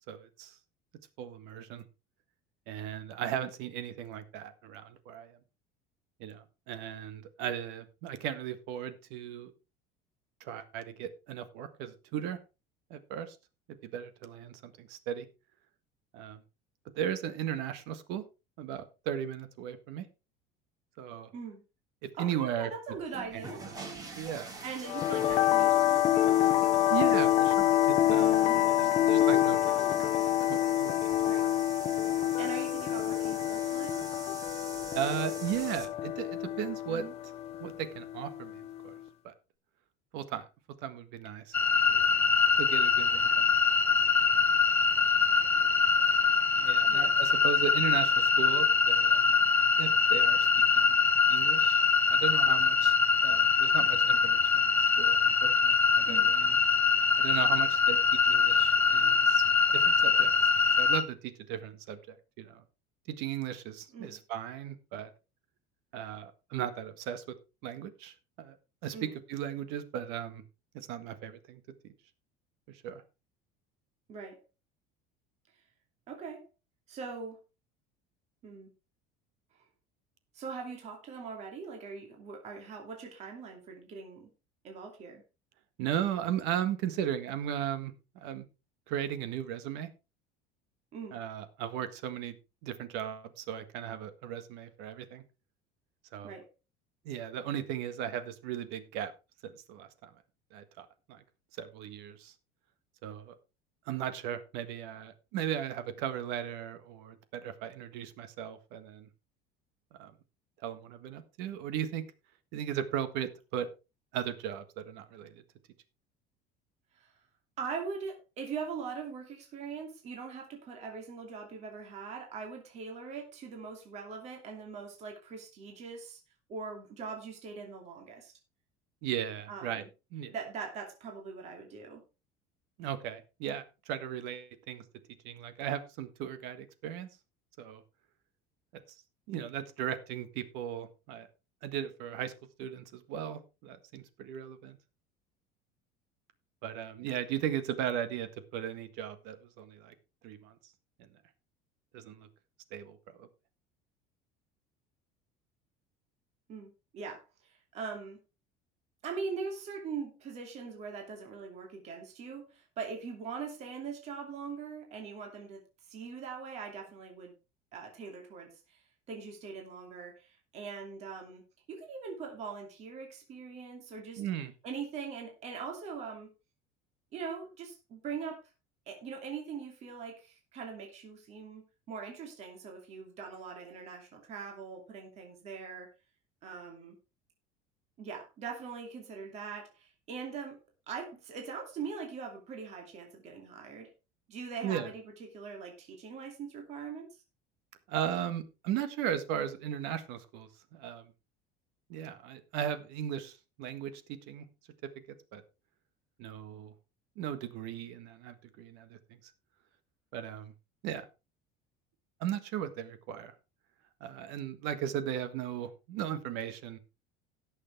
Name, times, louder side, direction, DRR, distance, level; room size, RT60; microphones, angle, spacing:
voice 1, 0.1-0.6 1.2-1.8 2.7-5.4 6.2-9.5 10.4-12.4 12.9-13.4 13.8-15.2 16.1-16.4 16.9-18.2 18.6-20.1 21.0-21.3 22.0-22.7 23.3-23.9 24.1-24.6 26.9-28.4 28.8-31.1 34.9-37.0 37.6-39.0 39.2-39.3 40.1-40.4 40.8-41.6 41.9-42.0 42.6-43.5 46.5-49.3 49.8-50.5 50.7-50.9 51.3-53.0 53.2-56.6 56.8-58.0 58.2-59.4 59.7-60.5 60.8-62.6 63.1-65.1 65.9-67.2 67.6-68.6 68.8-70.4 70.7-71.6 72.7-73.0 85.8-88.4 88.9-89.9 91.1-92.3 92.6-95.2 96.1-96.3 97.0-99.1 99.4-100.1 100.5-101.2 101.6-102.3 103.0-103.3 103.9-109.1 110.0-110.1 110.6-112.0 112.5-113.7 114.1-115.4 129.0-129.8 130.1-130.3 132.8-134.8 135.2-137.1 137.6-137.8 139.3-141.3 141.6-142.3 142.6-144.8 146.6-149.9 150.2-150.5 151.9-152.3 152.7-153.3 174.2-174.5 194.6-194.9 197.9-201.1 201.9-204.4 205.3-205.4 206.2-206.7 207.1-209.0 210.1-210.5 210.8-211.0 212.2-213.3 214.0-216.8, right 10 dB, 65° right, 11 dB, 1.7 m, -37 dB
voice 2, 21.3-21.6 22.2-23.6 24.6-26.4 28.5-28.7 31.2-31.5 32.4-34.0 36.9-37.1 46.9-47.1 56.0-56.3 63.9-64.2 68.9-69.2 74.1-74.4 76.1-76.5 76.9-77.4 78.4-78.7 80.3-84.3 84.6-85.2 90.9-91.2 96.2-96.5 117.0-117.1 117.6-126.2 126.5-128.3 129.5-129.9 130.3-132.0 156.5-158.2 159.0-167.3 167.7-174.2 174.6-176.3 177.1-178.4 178.9-185.9 186.4-187.0 188.0-190.6 190.9-193.9 194.3-197.1, right 5 dB, 35° right, 2 dB, 2.7 m, -42 dB
sound 1, 23.0-35.8, right 3 dB, 20° right, 2.2 m, -45 dB
sound 2, 24.9-39.0, left 13 dB, 35° left, 0.7 m, -27 dB
sound 3, 41.5-61.0, left 5 dB, 10° left, 1.1 m, -24 dB
17.5 x 6.6 x 3.5 m, 0.28 s
cardioid pair, 170°, 19 cm